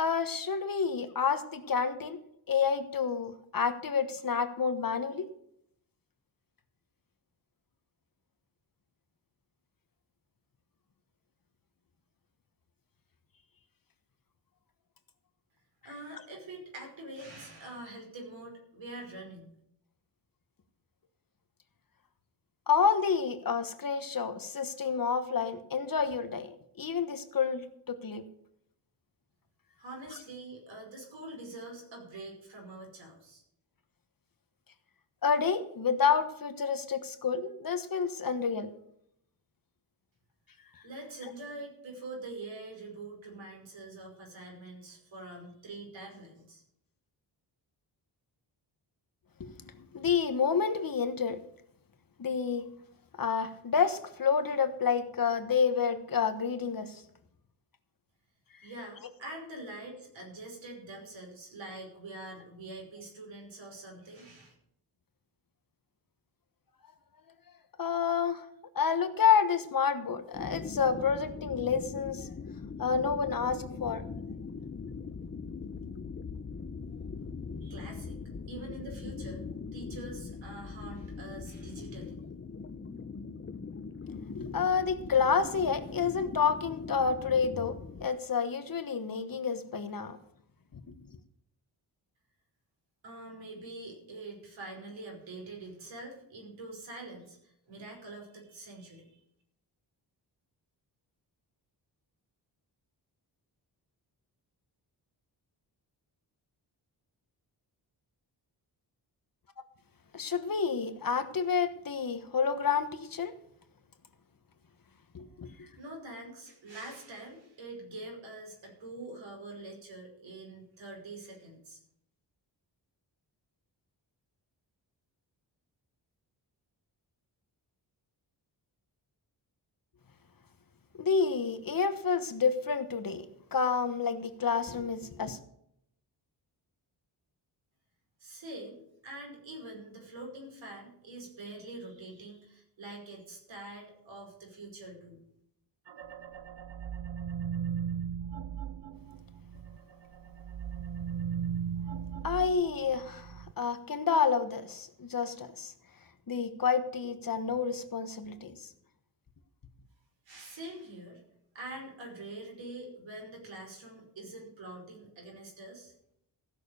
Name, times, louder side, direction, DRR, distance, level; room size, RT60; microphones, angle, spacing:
voice 1, 0.0-2.2 2.5-5.3 22.7-28.2 35.2-38.7 49.4-51.4 52.2-52.7 53.2-57.0 67.8-68.5 68.7-72.3 72.8-74.0 84.3-90.2 90.7-90.8 110.1-113.3 115.1-115.7 131.0-133.3 133.5-135.4 152.2-155.7 156.3-158.6, left 6 dB, 50° left, 9 dB, 1.2 m, -29 dB
voice 2, 15.8-19.5 29.8-33.4 40.8-46.6 58.6-64.5 76.9-77.1 77.6-78.2 78.5-79.4 79.7-82.2 93.0-99.2 115.8-121.8 138.2-145.2 160.3-161.2 161.5-165.9, right 2 dB, 85° right, 1 dB, 5.4 m, -45 dB
Underwater Ambience, 70.3-88.1, left 5 dB, 30° left, 0.7 m, -41 dB
sound 1, 145.9-149.8 150.1-153.5, right 8 dB, 70° right, 0.8 m, -37 dB
15.5 x 6.7 x 6.9 m, 0.72 s
wide cardioid pair, 115°, 44 cm